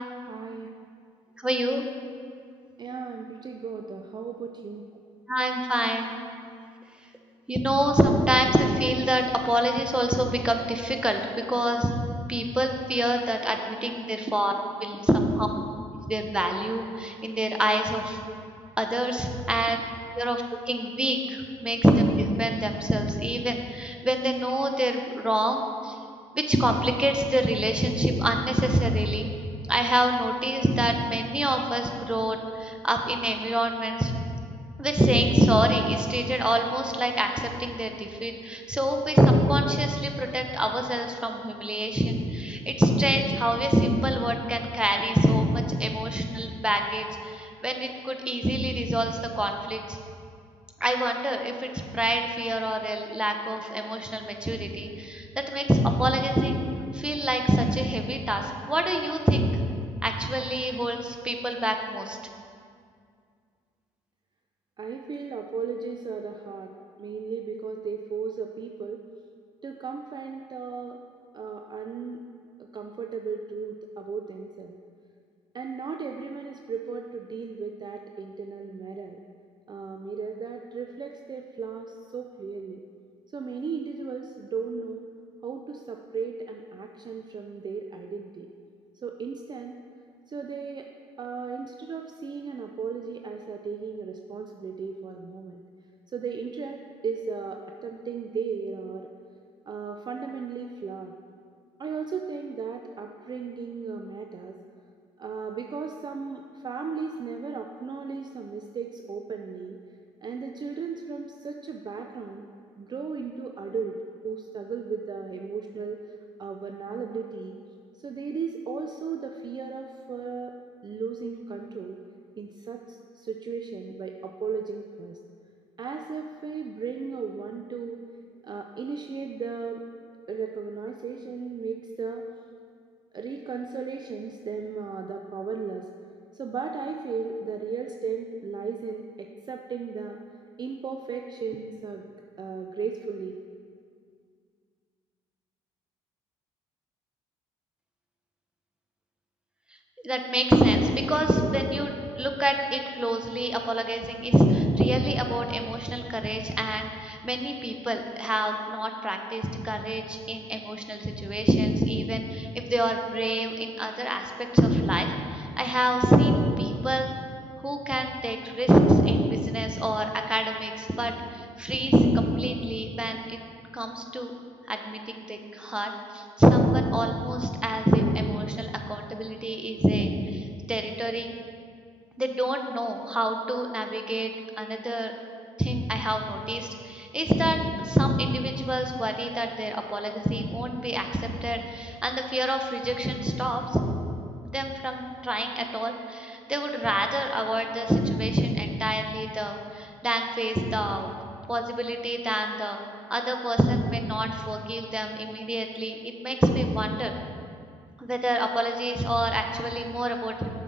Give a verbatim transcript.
Hi. How are you? Yeah, I'm pretty good. Uh, How about you? I'm fine. You know, sometimes I feel that apologies also become difficult because people fear that admitting their fault will somehow change their value in their eyes of others, and fear of looking weak makes them defend themselves even when they know they're wrong, which complicates the relationship unnecessarily. I have noticed that many of us grown up in environments where saying sorry is treated almost like accepting their defeat. So we subconsciously protect ourselves from humiliation. It's strange how a simple word can carry so much emotional baggage when it could easily resolve the conflicts. I wonder if it's pride, fear, or a lack of emotional maturity that makes apologizing feel like such a heavy task. What do you think actually holds people back most? I feel apologies are the hard, mainly because they force a people to confront uh, uh, uncomfortable truth about themselves. And not everyone is prepared to deal with that internal mirror, uh, mirror that reflects their flaws so clearly. So many individuals don't know how to separate an action from their identity. So instant, so they uh, instead of seeing an apology as uh, taking a responsibility for a moment, so the interrupt is uh, attempting their or uh, fundamentally flawed. I also think that upbringing uh, matters uh, because some families never acknowledge the mistakes openly, and the children from such a background grow into adults who struggle with the emotional uh, vulnerability. So there is also the fear of uh, losing control in such situation by apologizing first, as if we bring a one to uh, initiate the recognition makes the reconciliations them uh, the powerless. So but I feel the real strength lies in accepting the imperfections uh, g- uh, gracefully. That makes sense because when you look at it closely, apologizing is really about emotional courage, and many people have not practiced courage in emotional situations, even if they are brave in other aspects of life. I have seen people who can take risks in business or academics but freeze completely when it comes to admitting they hurt someone, almost as if emotional accountability is a territory they don't know how to navigate. Another thing I have noticed is that some individuals worry that their apology won't be accepted, and the fear of rejection stops them from trying at all. They would rather avoid the situation entirely the, than face the possibility that the other person may not forgive them immediately. It makes me wonder whether apologies are actually more about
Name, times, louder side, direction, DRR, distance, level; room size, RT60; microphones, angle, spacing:
voice 1, 0.2-0.7 2.8-4.8 64.8-66.7 67.0-69.0 69.6-71.0 71.3-72.2 72.6-74.8 75.5-79.2 79.7-82.8 83.3-85.1 85.4-88.5 89.0-89.7 90.3-90.9 91.2-95.6 96.1-99.1 99.7-101.1 101.8-104.6 105.2-109.8 110.2-112.4 112.8-114.0 114.2-116.0 116.4-117.6 118.0-120.5 120.8-122.0 122.4-125.2 125.8-128.0 128.4-129.8 130.3-132.3 133.1-135.8 136.3-140.2 140.6-142.0 142.4-143.4, right 5 dB, 35° right, 4 dB, 0.4 m, -35 dB
voice 2, 1.4-1.8 5.3-6.2 7.5-11.9 12.3-14.5 14.8-15.5 16.0-18.2 18.8-19.8 20.2-26.0 26.3-29.3 29.7-34.1 34.8-50.0 50.8-56.7 56.9-59.5 60.0-62.2 150.0-167.1 167.6-173.4 173.7-174.3 174.7-181.3 182.2-184.3 184.6-185.1 185.6-193.8 194.4-201.1 201.5-202.8 203.1-207.1 208.0-210.5, right 1 dB, 5° right, 4 dB, 0.9 m, -26 dB
6.9 x 5.7 x 4.7 m, 2.2 s
hypercardioid pair, 60°, 13 cm